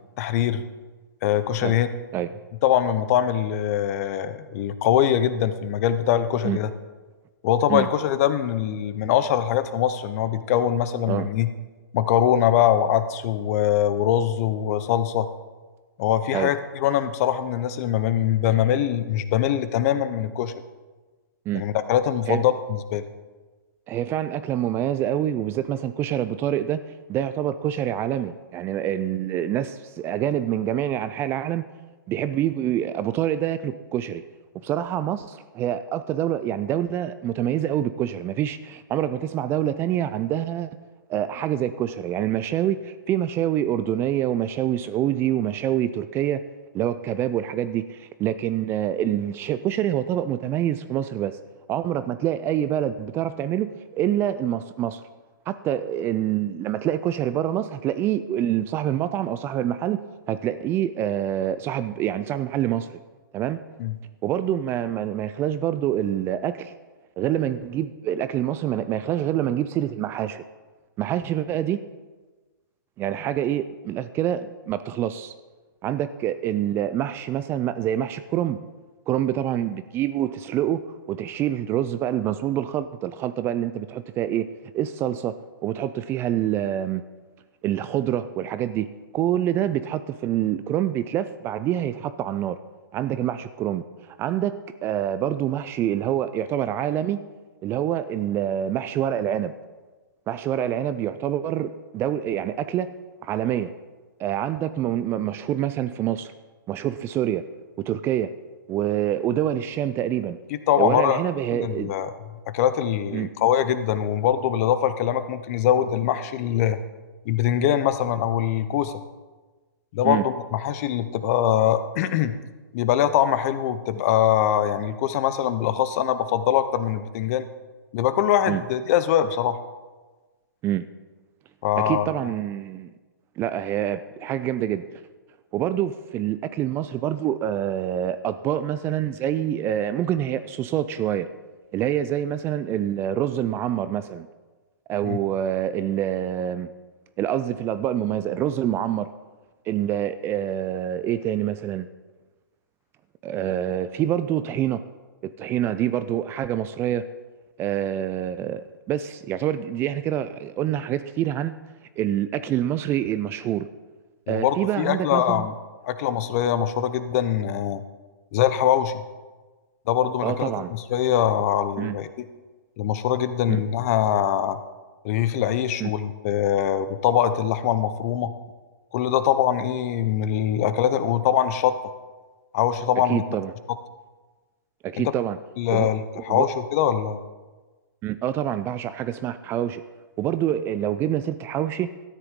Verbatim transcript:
تحرير، آآ أيوه، كشريات، أيوه. طبعًا من المطاعم ال القوية جدًا في المجال بتاع الكشري ده، إمم. وهو طبق إمم. الكشري ده من ال من أشهر الحاجات في مصر، إن هو بيتكوّن مثلًا من آه. إيه، مكرونة بقى وعدس و ورُز وصلصة، هو في حاجات أيوه. كتير وأنا بصراحة من الناس اللي ما بام بامَمِل مش بامِل تمامًا من الكشري، يعني من إمم. الأكلات هي المفضلة بالنسبة لي. هي فعلًا أكلة مميزة أوي، وبالذات مثلًا كشري أبو طارق ده، ده يعتبر كشري عالمي، يعني ال الناس أجانب من جميع أنحاء العالم بيحبوا ييجوا أبو طارق ده ياكلوا الكشري، وبصراحة مصر هي أكتر دولة يعني دولة متميزة أوي بالكشري، ما فيش عمرك ما تسمع دولة تانية عندها آآ حاجة زي الكشري، يعني المشاوي في مشاوي أردنية ومشاوي سعودي ومشاوي تركية، اللي هو الكباب والحاجات دي، لكن الش الكشري هو طبق متميز في مصر بس، عمرك ما تلاقي أي بلد بتعرف تعمله إلا المص مصر، حتى ال لمّا تلاقي كشري برّه مصر هتلاقيه ال صاحب المطعم أو صاحب المحل هتلاقيه آآ صاحب يعني صاحب المحل مصري تمام، إمم. وبرضه ما ما ما يخلاش برضه الأكل غير لمّا نجيب الأكل المصري ما ما يخلاش غير لمّا نجيب سيرة المحاشي، المحاشي بقى دي يعني حاجة إيه من الآخر كده ما بتخلصش، عندك المحشي مثلًا م زي محشي الكرنب، الكرنب طبعًا بتجيبه وتسلقه وتحشيه الرز بقى المسلوق بالخلطة، الخلطة بقى اللي أنت بتحط فيها إيه، الصلصة وبتحط فيها ال الخضرة والحاجات دي، كل ده بيتحط في الكرنب بيتلف بعديها يتحط على النار، عندك المحشي الكرنب، عندك آآ برضه محشي اللي هو يعتبر عالمي، اللي هو ال محشي ورق العنب، محشي ورق العنب يعتبر دول يعني أكلة عالمية، آآ عندك م م مشهور مثلًا في مصر، مشهور في سوريا وتركيا و ودول الشام تقريبًا، أكيد طبعًا ورق ورق العنب هي العنب من الأكلات إمم. القوية جدًا، وبرضه بالإضافة لكلامك ممكن نزوّد المحشي ال البتنجان مثلًا أو الكوسة، ده برضه من إمم. المحاشي اللي بتبقى بيبقى ليها طعم حلو وبتبقى يعني الكوسة مثلًا بالأخص أنا بافضّلها أكتر من البتنجان، بيبقى كل واحد إمم. ليه أذواق بصراحة. إمم. أكيد ف طبعًا لأ هي حاجة جامدة جدًا، وبرضه في الأكل المصري برضه آآ أطباق مثلًا زي آآ ممكن هي صوصات شوية، اللي هي زي مثلًا الرز المعمّر مثلًا، إمم. أو ال ال قصدي في الأطباق المميزة الرز المعمّر، ال آآ إيه تاني مثلًا؟ آآ في برضه طحينة، الطحينة دي برضه حاجة مصرية، آآ بس يعتبر دي إحنا كده قُلنا حاجات كتير عن الأكل المصري المشهور، آآ في وبرضه بقى في عندك أكلة مثلًا أكلة مصرية مشهورة جدًا زي الحواوشي، ده برضه من آه الأكلات طبعًا. المصرية ال إمم. إيه، اللي مشهورة جدًا إمم. إنها رغيف العيش وال إمم. وطبقة اللحمة المفرومة، كل ده طبعًا إيه، من الأكلات وطبعًا الشطة، الحواوشي طبعًا أكيد بيتميز طبعًا. بالشطة. أنت أكيد طبعًا، بتحب وب ال وب الحواوشي وكده والّا؟ إمم، آه طبعًا باعشق حاجة اسمها حواوشي، وبرضه لو جِبنا سيرة الحواوشي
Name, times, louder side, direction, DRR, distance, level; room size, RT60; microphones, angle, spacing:
voice 1, 0.2-0.6 1.2-1.9 2.6-6.7 7.4-11.5 11.9-15.3 16.0-20.5 21.5-23.0 63.8-63.9 110.7-111.2 111.5-112.1 112.5-116.8 117.3-119.0 119.9-122.4 122.7-127.5 127.9-129.6 131.6-132.1 145.0-145.2 164.3-165.5 165.8-167.8 168.3-169.0 169.9-172.1 172.8-174.6 175.0-178.3 178.9-181.8 182.5-183.2 185.6-187.2, left 10 dB, 45° left, 12 dB, 0.7 m, -22 dB
voice 2, 23.9-26.8 27.1-31.6 32.1-34.2 34.6-40.7 41.1-46.4 46.7-51.4 51.7-55.0 55.5-62.9 63.3-63.6 64.2-66.7 67.2-70.4 71.0-71.8 73.0-75.3 75.8-78.6 79.1-84.5 84.7-85.3 85.6-87.0 87.6-88.9 89.1-92.6 92.9-97.2 97.6-99.5 100.3-102.9 103.2-103.7 104.2-106.3 106.7-107.4 107.8-108.3 108.7-110.4 110.8-111.9 113.1-113.3 120.0-120.2 128.5-128.6 130.6-130.8 131.8-132.9 133.4-134.9 135.5-141.3 141.7-144.3 144.9-146.7 147.2-149.1 149.7-151.9 153.2-154.8 155.2-157.1 157.6-158.6 158.9-161.5 162.0-163.7 164.3-165.5 170.2-170.7 171.8-172.0 173.5-173.6 175.8-175.9 183.1-183.5 184.8-185.4 185.7-186.5 188.0-189.8 190.2-191.9, right 11 dB, 20° right, 13 dB, 0.3 m, -26 dB
13.0 x 9.8 x 3.7 m, 1.3 s
hypercardioid pair, 130°, 12 cm